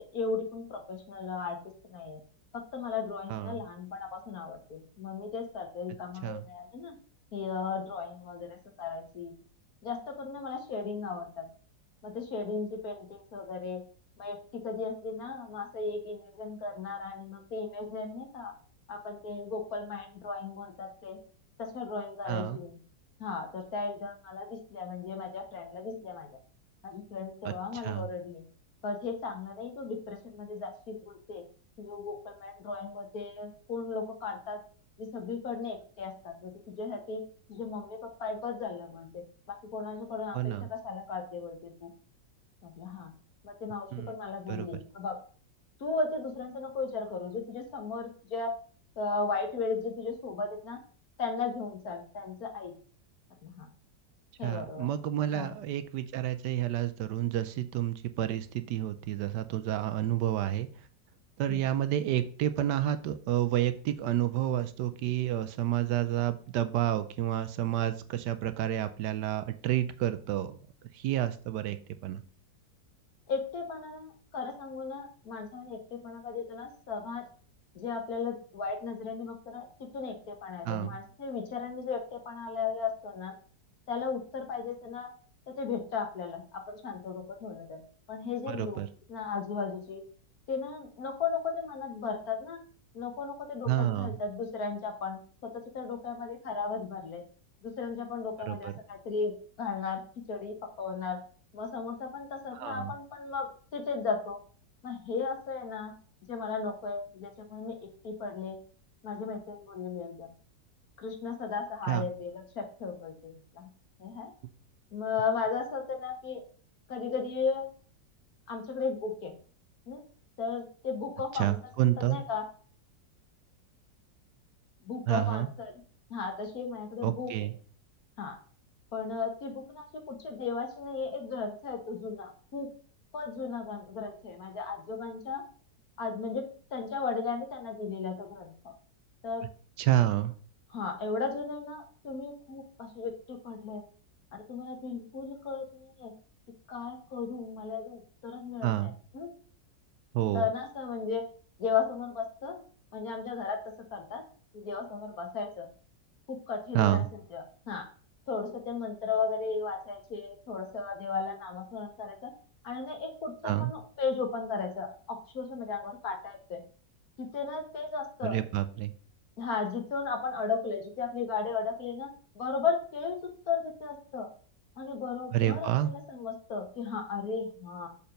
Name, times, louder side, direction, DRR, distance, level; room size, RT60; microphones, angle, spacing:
voice 1, 0.0-1.6 1.9-2.2 2.5-7.0 7.3-9.3 9.8-11.5 12.0-13.8 14.2-18.5 18.9-21.2 21.6-22.8 23.2-26.3 26.8-28.4 28.8-31.4 31.8-34.6 35.0-37.2 37.5-41.9 42.6-43.1 43.4-45.2 45.8-48.5 49.0-50.8 51.2-52.7 53.4-53.7 54.4-55.0 55.3-55.5 61.5-61.6 73.3-77.2 77.7-83.3 83.9-85.1 85.5-87.8 88.1-88.8 89.1-90.0 90.5-92.6 92.9-97.2 97.6-99.3 99.6-100.0 100.3-101.2 101.5-104.4 104.8-105.9 106.3-108.6 109.0-110.3 111.0-113.7 114.0-114.3 114.9-116.4 116.9-117.7 118.5-119.3 119.9-120.0 120.4-122.4 124.8-125.7 126.1-127.5 128.2-128.4 128.9-132.7 133.1-135.4 136.0-136.4 136.7-138.7 139.2-139.5 140.7-143.8 144.3-146.1 146.7-149.3 150.3-151.2 151.6-152.6 152.9-153.6 153.9-154.2 154.5-155.7 156.3-157.0 157.3-157.8 158.3-162.3 162.6-166.6 167.2-168.4 169.4-172.1 172.3-173.2 173.5-174.3 174.8-177.9, left 5 dB, 55° left, 5 dB, 1.6 m, -35 dB
voice 2, 3.3-3.6 6.2-6.4 22.3-22.6 27.4-28.1 40.3-40.7 43.9-44.1 44.5-44.7 54.4-60.7 61.4-70.6 70.9-71.8 72.0-72.2 80.6-81.0 88.5-88.9 93.7-94.2 98.5-98.7 102.5-102.9 111.9-112.0 121.4-122.2 125.1-125.5 127.0-127.5 139.8-140.3 148.6-148.9 150.1-150.5 156.7-157.1 163.4-163.7 168.2-168.9 175.3-175.9, right 12 dB, 75° right, 11 dB, 1.1 m, -29 dB
6.8 x 4.3 x 5.1 m, 0.43 s
omnidirectional pair, 1.9 m